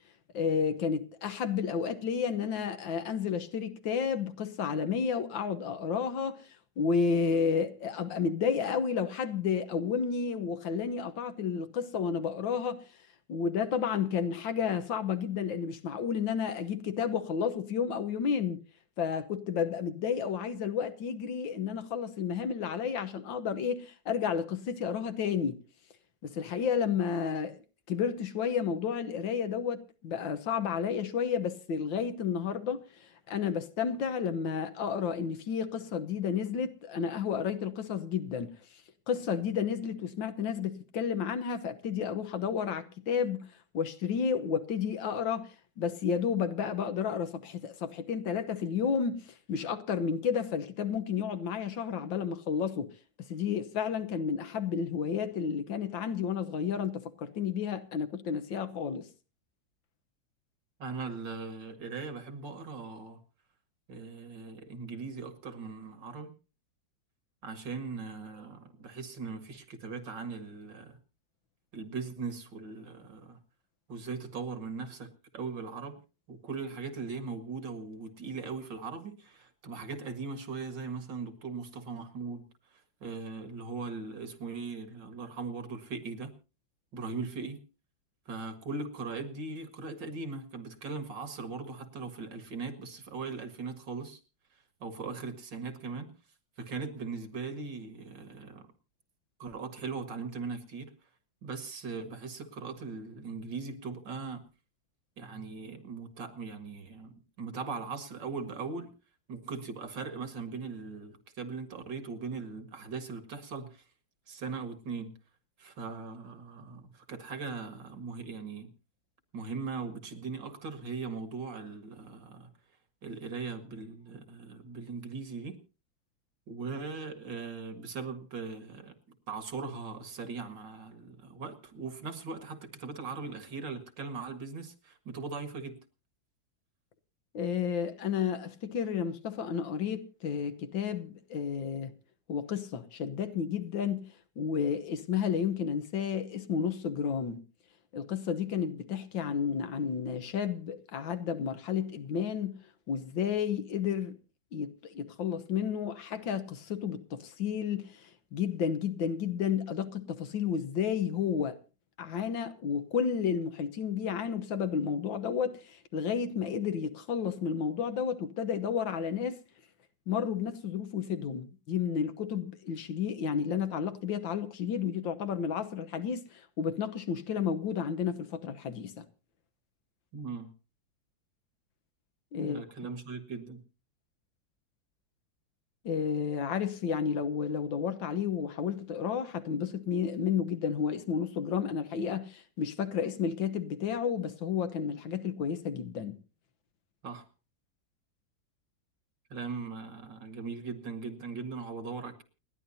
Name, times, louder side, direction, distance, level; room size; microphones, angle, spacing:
voice 1, 0.3-6.5 6.8-12.8 13.3-18.6 19.0-25.6 26.2-27.6 27.9-38.5 39.1-43.4 43.7-45.5 45.8-49.2 49.5-52.9 53.3-59.1 137.3-141.9 142.3-144.0 144.4-147.4 147.9-152.5 152.9-154.2 154.5-161.6 162.0-169.4 170.1-179.0 182.3-182.6 185.8-196.2, left 7 dB, 90° left, 1.8 m, -31 dB
voice 2, 60.8-63.2 63.9-66.3 67.4-71.0 71.7-73.4 73.9-76.0 76.3-82.5 82.7-86.3 86.9-87.6 88.3-94.2 94.8-96.1 96.6-98.7 99.4-100.9 101.4-104.4 105.2-108.9 109.3-113.8 114.3-115.1 115.6-118.7 119.3-122.5 123.0-125.6 126.5-129.0 129.3-135.8 180.1-180.5 182.4-183.6 197.0-197.2 199.3-202.2, right 4 dB, 75° right, 2.5 m, -39 dB
29.0 x 10.5 x 2.7 m
omnidirectional pair, 2.0 m